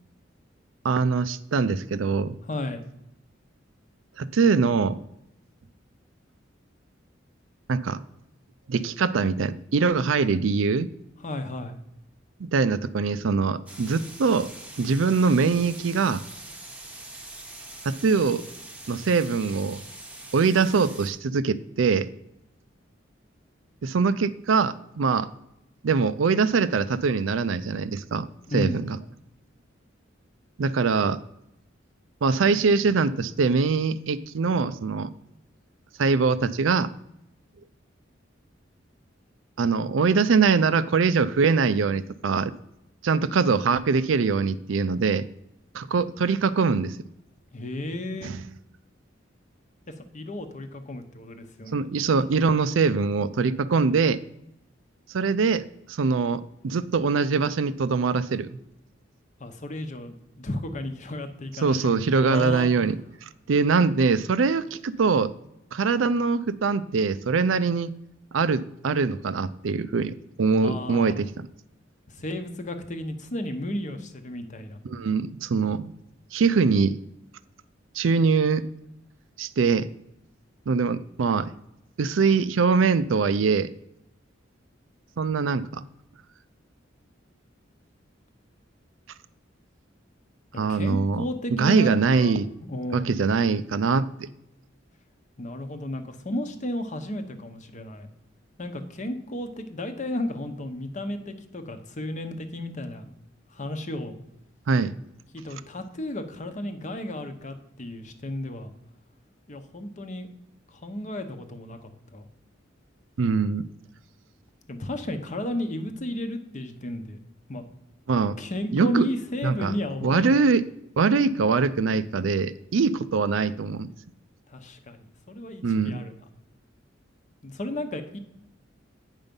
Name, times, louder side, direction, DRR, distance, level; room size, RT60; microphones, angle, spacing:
voice 1, 0.8-2.4 4.2-5.0 7.7-8.0 8.7-10.9 12.4-14.5 14.8-16.2 17.9-18.4 18.9-19.8 20.3-22.1 23.8-25.3 25.8-28.3 28.5-29.0 30.6-31.2 32.2-35.1 36.0-36.9 39.6-42.5 43.0-45.3 45.7-47.0 48.2-48.4 51.7-54.2 55.1-58.5 61.6-63.0 63.2-65.3 65.7-67.9 68.3-71.3 74.8-75.9 76.3-77.0 77.9-78.6 79.4-79.9 80.7-81.5 82.0-83.7 85.2-85.8 90.6-91.3 91.5-92.5 92.9-94.1 104.7-105.0 113.2-113.6 118.1-118.4 118.7-119.1 119.4-119.7 120.0-120.6 121.0-123.9 125.6-126.0, right 5 dB, 80° right, 14 dB, 0.4 m, -23 dB
voice 2, 2.4-2.8 11.2-11.8 28.5-28.8 47.5-48.4 50.0-51.9 59.4-62.7 70.6-71.1 72.1-74.8 90.5-93.1 95.4-98.1 98.6-103.1 103.5-104.1 105.3-108.7 109.5-110.3 110.7-112.2 114.7-117.2 117.5-117.6 118.4-120.4 124.5-126.1 127.4-128.2, left 1 dB, 40° left, 8 dB, 0.9 m, -33 dB
sound 1, 13.7-21.1, right 2 dB, 5° right, 0.9 m, -43 dB
9.1 x 5.5 x 5.3 m, 0.82 s
head